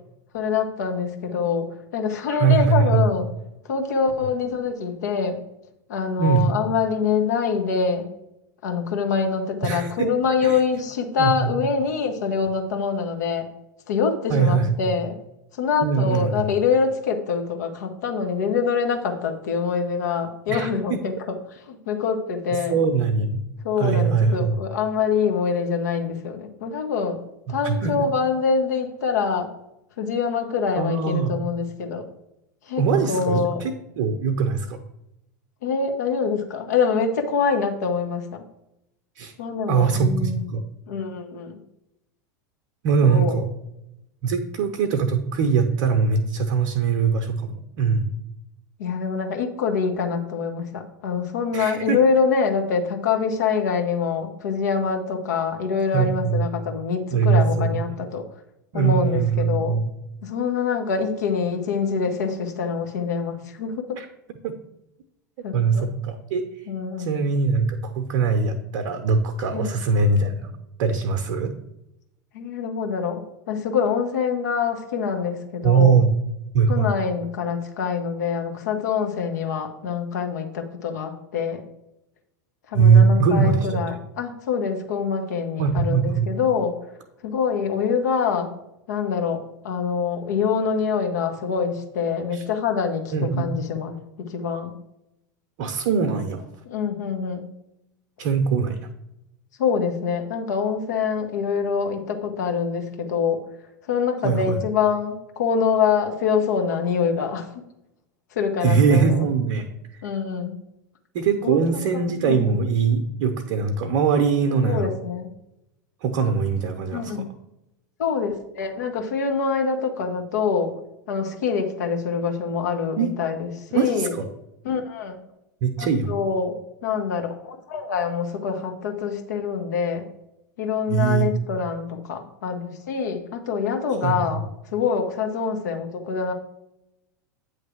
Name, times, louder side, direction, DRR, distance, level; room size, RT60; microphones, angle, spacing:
voice 1, 0.3-1.7 1.9-3.3 3.7-5.4 5.9-8.1 8.6-13.5 13.9-15.2 15.5-21.4 21.7-22.8 23.6-27.2 27.5-29.5 30.0-32.0 32.7-33.6 35.6-38.4 39.4-40.4 40.9-41.6 43.0-43.4 48.8-58.2 58.7-59.8 60.2-64.0 65.4-65.8 66.7-67.1 69.5-69.8 72.3-76.0 76.7-81.6 82.7-86.8 87.2-88.6 88.9-94.7 96.6-97.5 99.6-103.4 103.9-107.7 108.3-109.3 110.0-110.6 111.4-111.6 111.9-112.6 114.5-115.3 116.9-117.3 118.0-120.8 121.1-124.2 124.6-125.2 125.8-126.5 126.8-130.1 130.6-134.4 134.7-136.3, left 6 dB, 65° left, 4 dB, 1.1 m, -25 dB
voice 2, 2.3-3.0 6.2-6.5 9.6-9.9 10.4-10.6 11.2-11.5 14.3-14.7 15.8-16.5 20.5-21.0 22.5-23.4 23.8-24.6 27.5-27.9 30.8-31.4 32.8-34.8 39.2-39.3 39.7-40.6 42.8-43.5 44.2-48.1 51.5-52.0 55.9-56.5 57.1-57.8 58.7-59.9 64.0-64.1 64.4-64.5 65.5-66.4 67.0-70.5 70.8-71.5 75.6-76.1 76.5-76.9 82.7-83.8 85.6-86.3 92.3-92.4 93.1-93.4 95.6-96.4 98.2-98.8 104.2-104.5 108.6-109.7 111.1-114.9 116.0-117.1 123.0-123.1 123.7-124.3 125.6-126.1 130.9-131.3 134.0-134.4, right 5 dB, 50° right, 5 dB, 0.8 m, -21 dB
8.7 x 3.2 x 5.9 m, 0.86 s
figure-of-eight pair, 85°, 10 cm